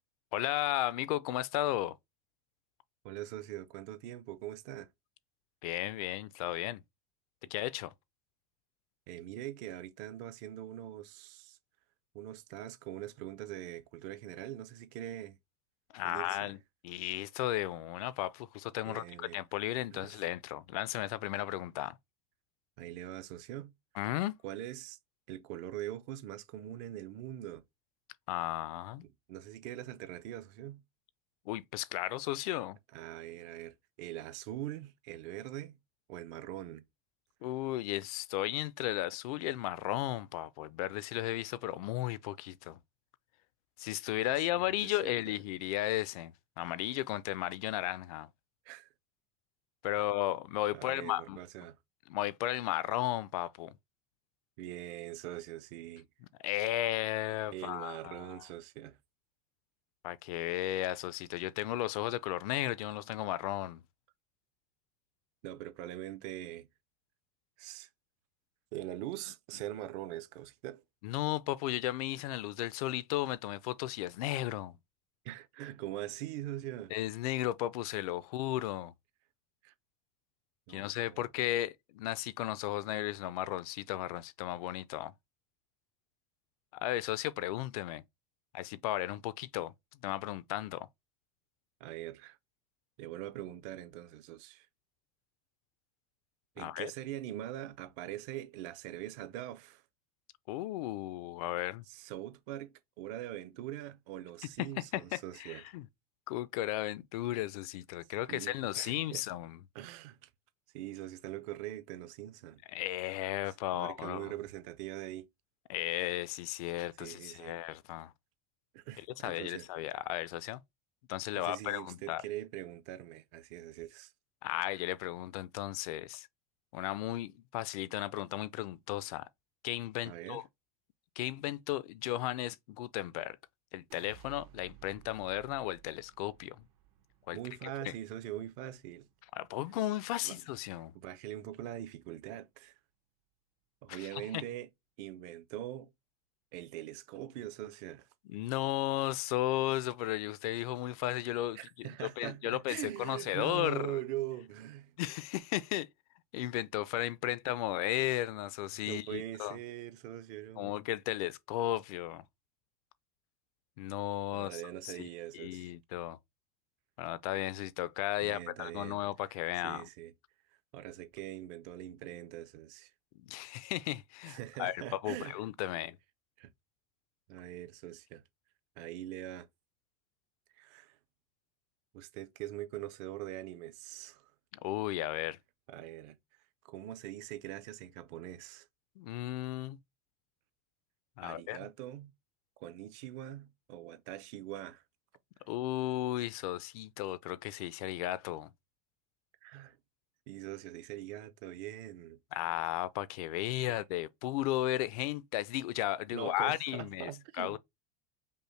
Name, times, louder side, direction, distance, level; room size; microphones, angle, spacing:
voice 1, 0.3-2.0 5.6-6.8 7.5-7.9 15.9-16.6 16.8-22.0 24.0-24.4 28.3-29.0 31.5-32.8 37.4-42.8 43.8-48.3 49.8-51.4 52.1-53.7 56.4-58.4 60.0-63.8 71.0-74.7 76.9-78.9 80.7-85.1 86.8-88.0 88.5-89.7 90.0-90.9 96.6-96.9 100.5-101.8 104.6-104.7 104.9-105.9 106.3-109.6 112.7-114.3 115.7-118.1 119.0-120.6 121.1-122.2 124.4-126.3 126.7-129.3 129.6-130.4 131.2-133.4 133.7-136.6 137.3-137.9 139.4-140.9 143.9-144.4 148.3-151.9 152.2-154.0 155.0-155.9 156.3-159.6 160.6-162.2 163.8-165.1 165.3-166.2 167.0-169.8 173.2-176.0 184.6-185.4 189.0-189.8 191.2-191.6 195.5-198.5 202.3-207.1 207.4-207.6, left 15 dB, 70° left, 0.4 m, -35 dB
voice 2, 3.0-4.9 9.1-11.6 12.1-15.4 16.0-16.6 18.8-19.4 19.9-20.1 22.8-23.7 24.4-25.0 25.3-27.6 29.0-30.8 32.9-35.8 36.1-36.8 44.4-45.3 48.6-48.9 50.0-50.1 50.7-51.8 54.6-56.1 57.5-59.0 65.4-66.7 67.6-67.9 68.7-70.8 75.2-76.9 79.6-79.7 80.7-81.3 91.8-92.4 93.0-94.7 96.6-99.8 101.9-105.6 108.3-109.2 109.7-110.3 110.7-112.6 113.7-115.3 117.0-117.6 118.7-119.7 121.3-124.1 130.0-130.4 137.3-139.1 140.2-140.4 140.9-142.8 143.8-144.7 145.0-145.9 146.5-148.1 151.5-155.0 158.9-160.8 164.3-165.7 168.2-169.0 169.6-170.1 170.7-172.9 174.3-175.4 176.4-176.5 177.3-178.2 178.8-179.5 180.6-181.0 181.9-184.3 185.7-186.2 186.6-188.7 191.2-192.1 192.6-194.8 199.4-199.8 200.3-202.2 203.7-203.8 206.1-207.6, right 13 dB, 50° right, 0.5 m, -43 dB
sound 1, 133.9-140.1 140.4-141.0, right 11 dB, 70° right, 0.9 m, -58 dB
5.4 x 2.1 x 3.1 m
supercardioid pair, 165°, 19 cm